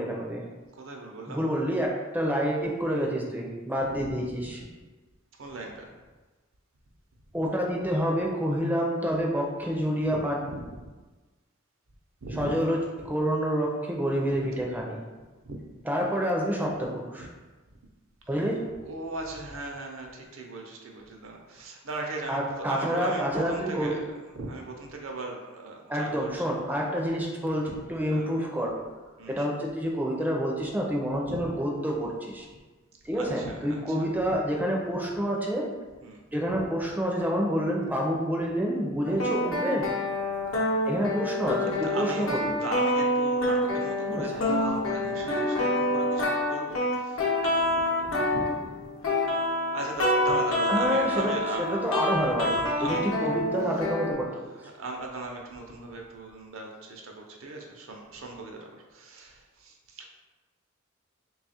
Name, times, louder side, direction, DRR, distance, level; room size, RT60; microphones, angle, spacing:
voice 1, 0.0-0.4 1.3-4.6 7.3-10.4 12.4-15.0 15.9-17.3 18.3-18.7 22.3-24.0 25.9-28.7 29.3-32.5 33.0-35.7 36.3-40.0 40.9-42.6 44.1-44.2 50.7-52.6 52.9-54.6, equal, 10° right, -1 dB, 0.4 m, -28 dB
voice 2, 0.6-1.5 3.8-4.4 5.4-5.9 10.1-10.2 10.5-10.9 12.2-12.5 13.0-13.1 15.4-15.6 17.2-17.3 18.8-24.1 24.3-26.3 27.5-27.8 28.1-28.3 29.2-29.4 31.2-31.5 33.1-34.2 36.0-36.2 36.8-36.9 41.8-42.3 42.6-47.3 47.6-47.7 48.0-48.6 49.7-51.9 52.2-53.2 53.6-53.9 54.5-60.1, right 2 dB, 75° right, 1 dB, 0.6 m, -38 dB
sound 1, 39.0-54.1, left 1 dB, 75° left, 0.7 m, -27 dB
3.1 x 2.3 x 4.1 m, 1.3 s
head